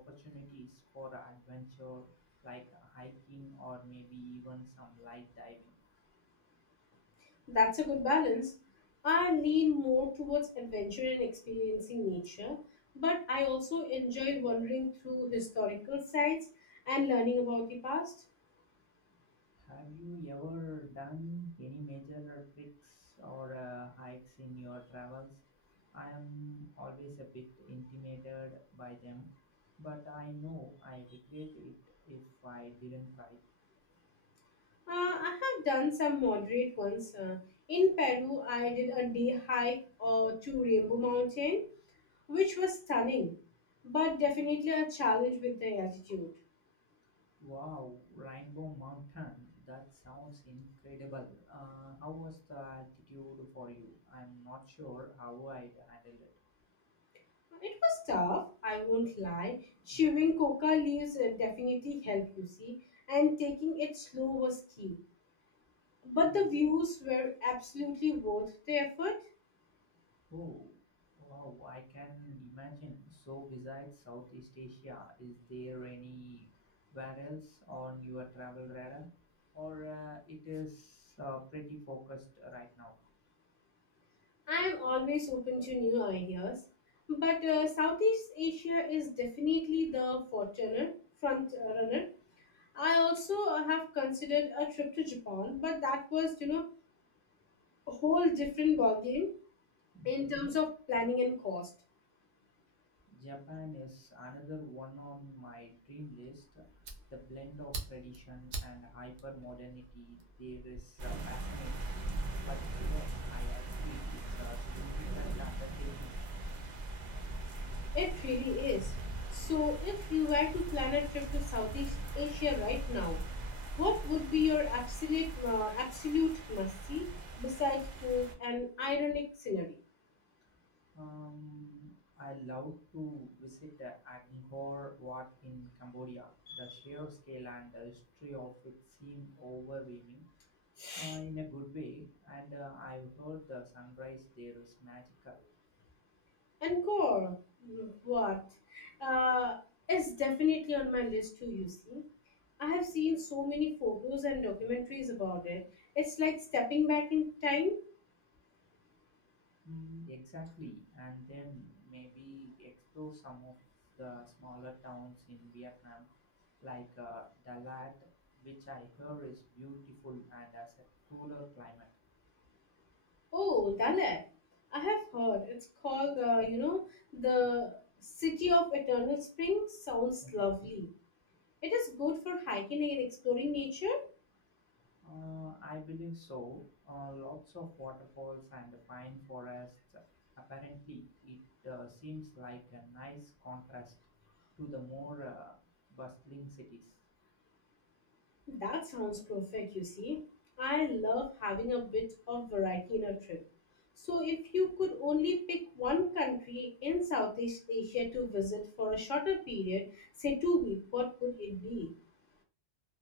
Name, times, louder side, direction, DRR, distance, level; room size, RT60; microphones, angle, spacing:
voice 1, 0.0-2.1 2.4-5.7 19.6-25.3 25.9-29.2 29.8-31.7 32.0-33.4 47.4-56.3 59.9-60.0 66.2-66.5 70.3-70.8 71.2-76.5 76.9-79.1 79.5-82.9 99.9-100.5 103.1-106.6 107.1-111.9 112.4-116.2 123.8-123.9 130.9-138.7 139.0-140.2 141.0-145.4 159.6-163.5 164.0-166.0 166.6-167.9 168.4-169.8 170.0-170.7 171.1-171.9 180.2-180.3 185.0-189.7 190.5-191.4 191.6-193.9 194.6-195.5 195.9-196.8, left 1 dB, 20° left, 1 dB, 0.4 m, -47 dB
voice 2, 7.5-8.5 9.0-12.6 12.9-16.4 16.9-18.1 34.9-37.4 37.7-41.6 42.3-43.3 43.8-46.3 57.5-59.6 59.9-62.7 63.1-64.9 66.0-69.2 84.5-86.6 87.1-90.9 91.2-92.1 92.7-96.7 97.9-99.3 100.0-101.7 117.9-118.9 119.3-123.2 123.8-127.1 127.4-129.8 136.5-136.6 140.8-141.2 146.6-147.3 147.6-148.4 148.7-149.6 149.9-152.0 152.6-155.6 156.0-157.8 173.3-174.2 174.7-175.6 175.8-176.8 177.1-177.8 178.2-180.9 181.6-184.0 198.5-200.2 200.6-203.4 204.1-211.9, left 4 dB, 60° left, 3 dB, 0.7 m, -32 dB
Fire, 106.2-110.8, right 3 dB, 90° right, 0.9 m, -47 dB
sound 1, 111.0-128.3, right 2 dB, 55° right, 0.5 m, -40 dB
2.4 x 2.0 x 2.8 m, 0.36 s
omnidirectional pair, 1.1 m